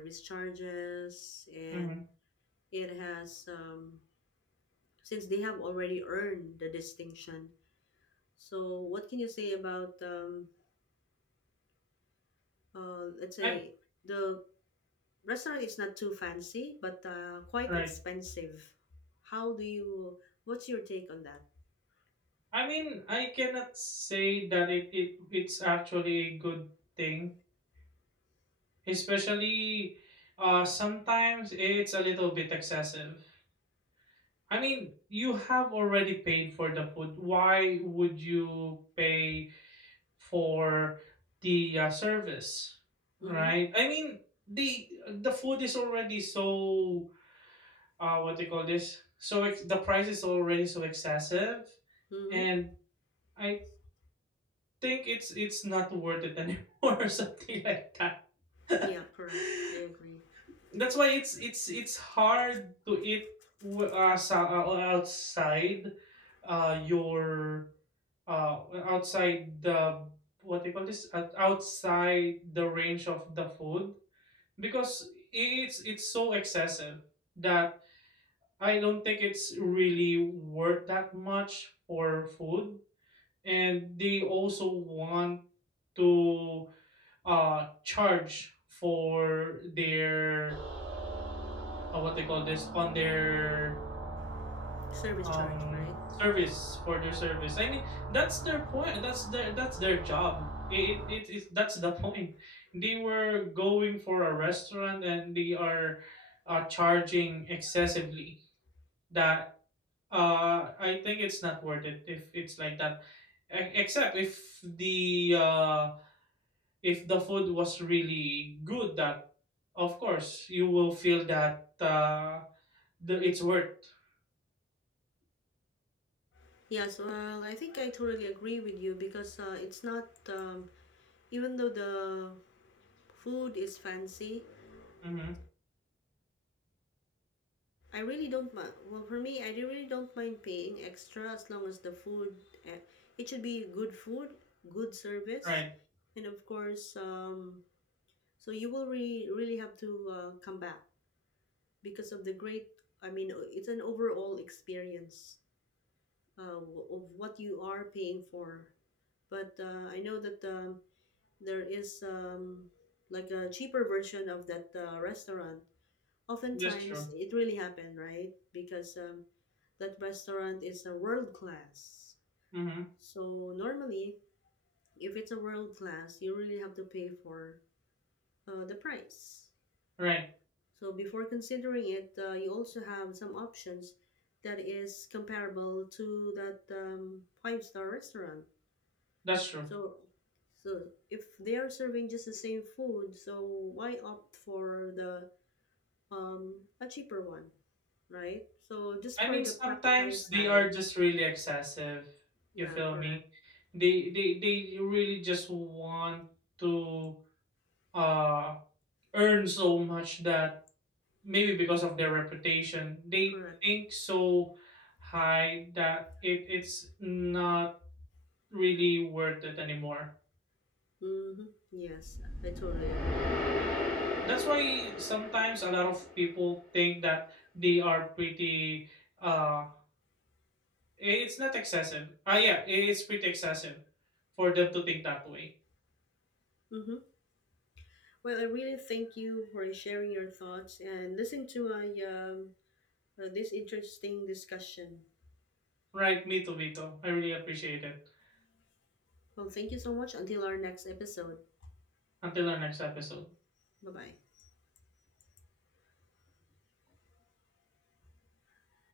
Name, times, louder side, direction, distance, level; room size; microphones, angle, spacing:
voice 1, 0.0-2.1 2.7-4.0 5.0-7.5 8.4-10.5 12.7-13.7 14.0-14.4 15.2-18.7 19.2-20.1 20.5-21.4 43.2-43.6 52.1-52.5 58.8-59.4 59.7-60.8 63.6-63.8 94.3-96.1 107.7-107.8 126.4-132.4 132.7-135.5 137.9-145.5 146.2-147.6 148.5-150.8 151.8-152.6 153.0-155.3 156.4-158.7 159.3-160.8 161.4-162.7 163.1-165.6 166.3-169.2 169.8-172.1 173.0-174.1 175.0-177.6 178.5-179.5 180.8-183.9 184.4-188.4 189.7-190.1 190.6-194.2 194.5-195.2 196.1-197.5 198.1-198.4 198.7-200.7 202.5-203.2 213.3-213.5 221.0-223.3 236.7-237.0 238.0-242.5 243.2-245.0 249.4-251.4 253.8-254.5, left 2 dB, 85° left, 0.4 m, -39 dB
voice 2, 1.7-2.0 13.4-13.6 17.7-17.9 22.5-26.6 27.0-27.3 28.9-29.9 30.4-33.2 34.5-39.9 40.2-41.0 41.4-42.7 43.2-44.1 44.5-47.0 47.5-47.6 48.0-51.6 52.3-52.7 53.4-53.6 54.8-58.1 58.7-58.9 59.3-59.8 60.7-63.2 63.6-65.9 66.4-67.7 68.3-70.1 70.4-73.9 74.6-77.0 77.4-77.7 78.6-82.8 83.4-85.4 86.0-86.6 87.2-90.6 91.9-93.8 95.2-95.9 96.2-108.2 109.1-109.5 110.1-113.2 113.5-116.0 116.8-119.2 119.7-122.4 123.0-123.7 135.0-135.3 145.4-145.6 166.5-167.1 172.5-172.8 180.0-180.2 189.2-189.7 199.2-202.0 202.6-203.2 203.7-206.2 206.6-207.1 207.9-208.6 209.1-210.6 211.2-213.3 213.6-217.7 218.5-220.1 224.2-229.7 231.0-233.8 234.4-235.5 245.9-248.0 252.2-253.3, left 1 dB, 30° right, 1.3 m, -31 dB
sound 1, 90.5-101.2, right 2 dB, 85° right, 0.7 m, -40 dB
sound 2, 222.0-226.3, left 2 dB, 5° left, 0.5 m, -35 dB
2.5 x 2.2 x 2.3 m
head